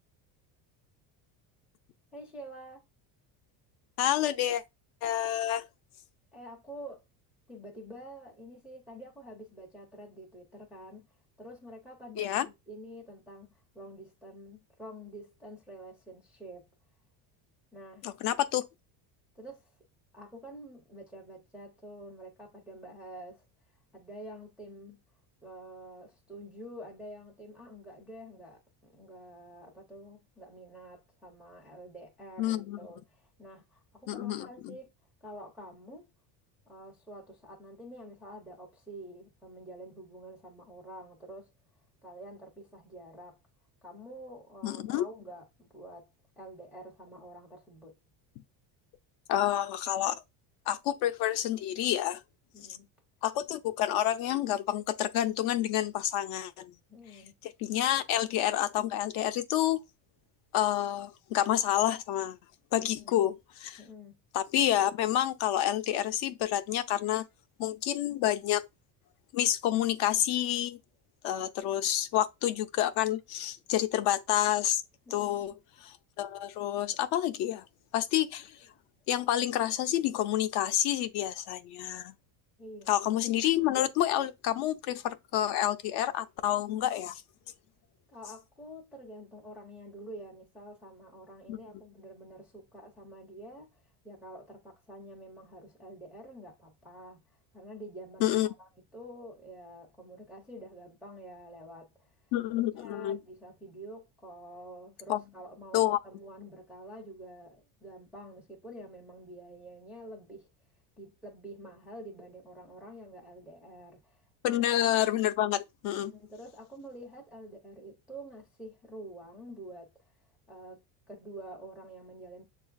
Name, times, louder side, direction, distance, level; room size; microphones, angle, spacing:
voice 1, 2.1-2.8 6.3-7.0 7.5-11.1 11.4-16.7 17.7-18.1 19.4-19.7 20.1-23.4 23.9-25.0 25.4-34.9 35.2-36.1 36.7-41.5 42.0-43.4 43.8-46.1 46.4-48.0 52.5-52.9 56.9-57.3 62.8-63.2 63.8-64.2 75.1-75.6 82.6-83.3 88.1-97.2 97.5-102.1 102.7-110.5 111.0-114.7 115.9-120.0 120.5-122.4, right 1 dB, 5° right, 0.4 m, -48 dB
voice 2, 4.0-4.6 5.0-5.6 12.2-12.5 18.0-18.7 32.4-32.8 34.1-34.8 44.6-45.0 49.3-50.2 50.7-52.2 53.2-56.7 57.4-59.8 60.5-62.4 62.7-63.8 64.3-67.2 67.6-68.7 69.3-70.8 71.2-74.8 75.1-75.5 75.8-77.6 77.9-78.6 79.1-82.1 82.9-87.2 91.5-91.6 98.2-98.5 102.3-103.2 105.1-105.2 105.7-106.0 114.4-116.1, left 12 dB, 60° left, 0.5 m, -29 dB
7.0 x 2.4 x 2.4 m
cardioid pair, 175°, 45 cm